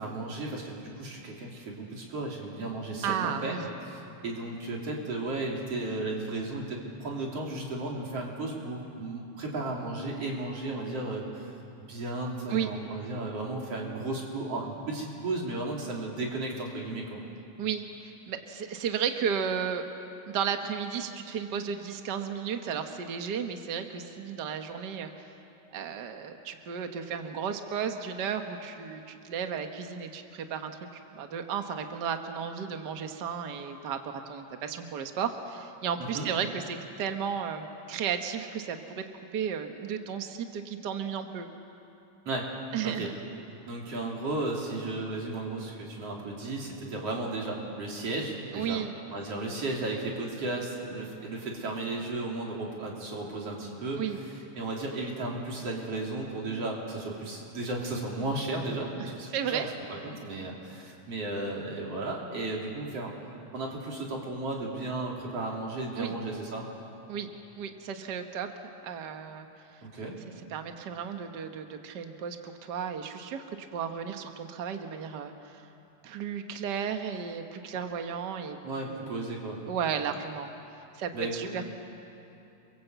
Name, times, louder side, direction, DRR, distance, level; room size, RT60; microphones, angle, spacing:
voice 1, 0.0-11.5 11.9-17.2 36.1-36.3 42.3-42.5 42.8-43.1 43.7-48.8 49.1-63.1 63.5-66.7 69.8-70.2 78.6-79.6 81.1-81.6, right 2 dB, 45° right, -2 dB, 4.2 m, -34 dB
voice 2, 3.0-3.4 12.5-12.7 17.6-19.8 20.3-25.2 25.7-30.8 31.1-39.0 39.3-41.5 42.7-43.1 48.5-48.9 54.0-54.2 59.3-59.7 66.0-66.1 67.1-67.3 67.6-69.5 69.7-69.8 70.5-75.6 76.0-78.6 78.9-79.1 79.7-80.5 80.9-81.6, right 7 dB, 75° right, 6 dB, 0.9 m, -34 dB
28.0 x 23.0 x 8.1 m, 2.8 s
omnidirectional pair, 3.9 m